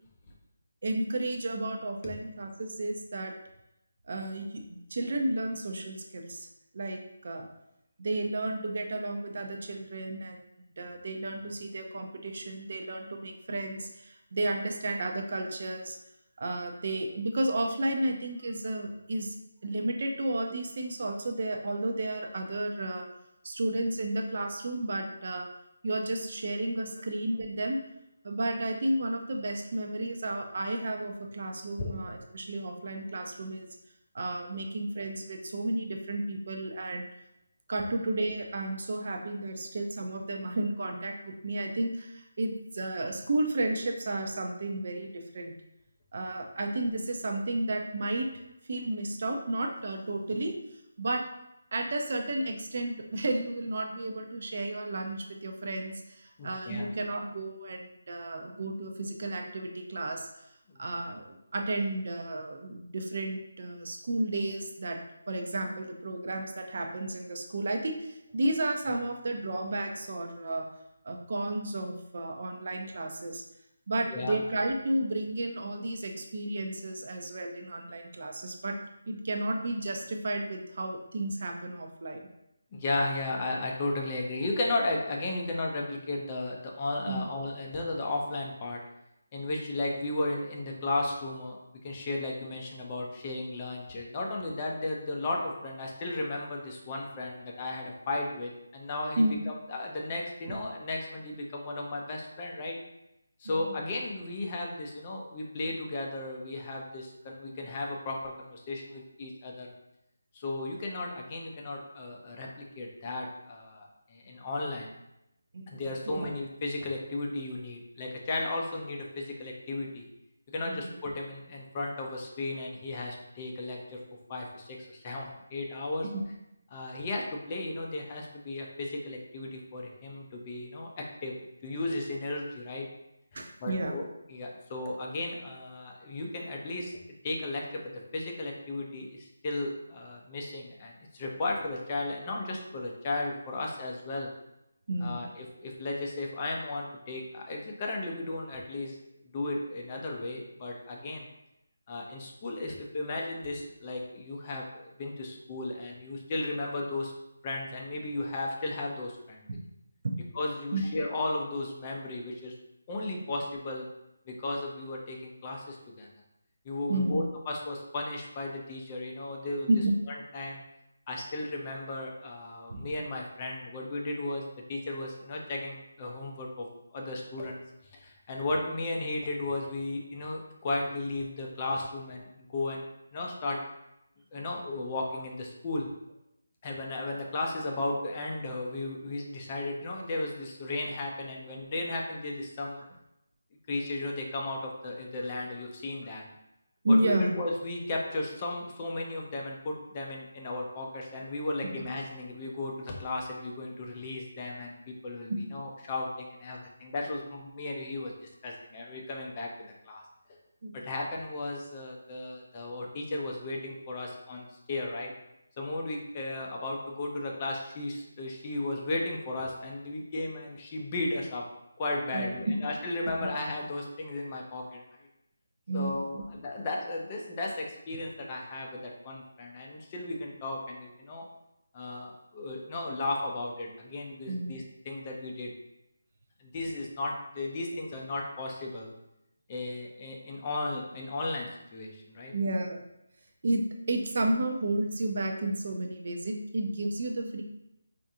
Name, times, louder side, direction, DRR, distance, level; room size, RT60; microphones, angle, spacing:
voice 1, 0.8-3.3 4.1-6.5 6.7-7.5 8.0-10.4 10.8-16.0 16.4-19.3 19.6-23.1 23.4-25.5 25.8-27.8 28.2-33.7 34.1-37.0 37.7-45.5 46.1-48.3 48.7-50.5 51.0-51.3 51.7-60.3 60.8-65.0 65.3-70.6 71.0-73.4 73.9-78.8 79.1-82.3 87.1-87.2 99.2-99.4 100.5-100.6 103.4-103.6 115.5-115.8 116.1-116.3 120.6-120.9 126.0-126.3 133.3-134.1 144.9-145.3 159.5-159.6 160.0-160.1 160.7-160.8 166.9-167.2 169.7-169.9 172.7-172.8 196.8-197.3 201.6-201.7 205.3-205.4 210.6-210.7 222.1-222.6 223.2-223.3 225.7-226.3 234.3-234.5 242.3-242.8 243.4-243.6 243.9-247.4, right 1 dB, 50° right, 2 dB, 0.5 m, -32 dB
voice 2, 56.4-56.9 60.7-61.0 68.9-69.0 74.1-74.4 82.7-88.8 89.3-91.6 91.8-102.8 103.4-109.7 110.3-114.9 115.7-120.1 120.5-124.0 124.3-126.1 126.7-131.4 131.6-132.9 133.6-136.9 137.2-144.3 145.0-149.0 149.2-151.3 151.9-157.1 157.4-159.5 160.3-162.5 162.9-163.9 164.3-166.1 166.6-169.7 170.1-170.6 171.1-177.6 177.9-182.8 183.1-183.6 184.3-185.9 186.6-192.8 193.7-196.3 196.9-209.5 209.9-210.0 210.7-215.1 215.6-221.4 221.8-224.8 225.7-231.3 231.7-235.5 236.4-238.9 239.5-242.3, left 2 dB, 20° left, 0 dB, 0.5 m, -35 dB
4.6 x 2.5 x 2.7 m, 0.86 s
figure-of-eight pair, 170°, 0 cm